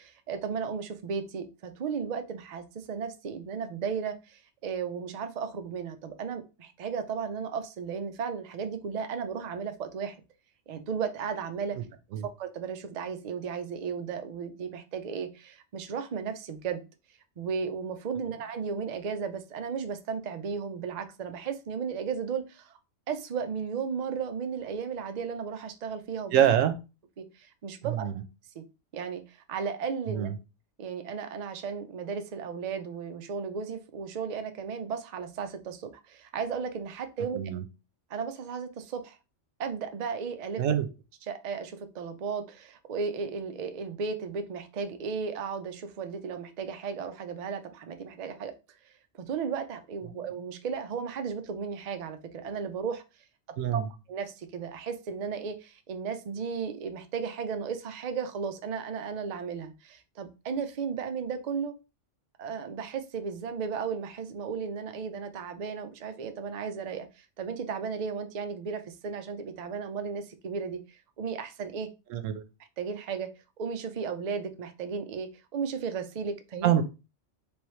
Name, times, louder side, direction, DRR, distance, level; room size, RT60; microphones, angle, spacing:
voice 1, 0.0-10.2 10.7-11.9 12.2-16.8 17.4-22.8 23.1-26.4 27.2-28.1 28.6-28.7 28.9-30.3 30.8-37.4 38.1-39.2 39.6-40.6 41.3-48.5 49.1-53.0 53.7-61.7 62.4-70.8 71.2-71.9 72.8-73.3 73.6-76.8, right 6 dB, 60° right, 8 dB, 0.4 m, -35 dB
voice 2, 26.3-26.7 27.8-28.2 30.1-30.3 37.3-37.6 40.6-40.9 53.6-53.9 72.1-72.4 76.6-76.8, right 10 dB, 85° right, 10 dB, 1.0 m, -25 dB
3.4 x 3.1 x 3.0 m, 0.29 s
omnidirectional pair, 1.3 m